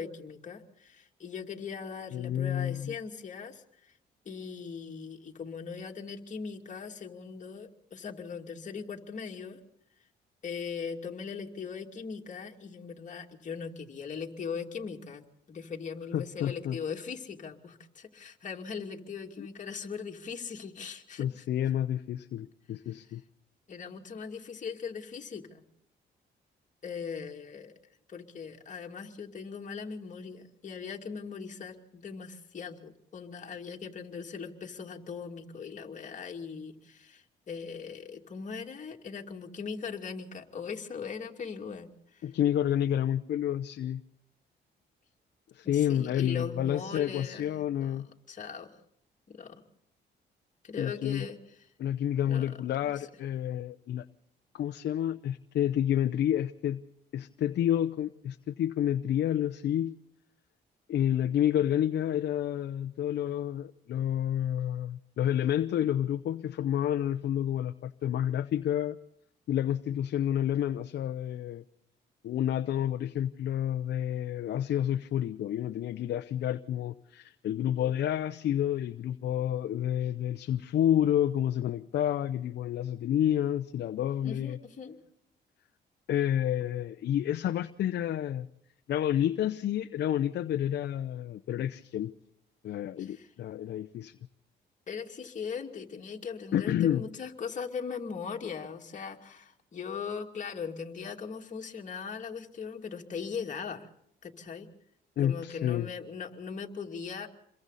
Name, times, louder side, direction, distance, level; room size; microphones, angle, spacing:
voice 1, 0.0-3.9 4.2-9.6 10.4-21.5 23.7-25.6 26.8-27.7 28.1-42.3 45.6-48.8 49.3-49.6 50.6-51.4 52.2-52.5 84.2-85.0 93.0-93.3 94.9-103.9 104.2-104.7 105.2-107.3, left 6 dB, 45° left, 2.6 m, -40 dB
voice 2, 2.1-2.9 16.1-16.8 19.4-19.5 21.2-23.2 42.2-44.0 45.5-48.1 50.8-51.2 51.8-54.0 54.5-56.8 57.1-60.0 60.9-69.0 69.5-71.6 72.2-84.6 86.1-88.5 88.9-92.1 92.6-94.1 96.5-97.0 105.2-105.9, left 10 dB, 70° left, 0.7 m, -29 dB
28.5 x 22.5 x 4.1 m
cardioid pair, 100°, 18 cm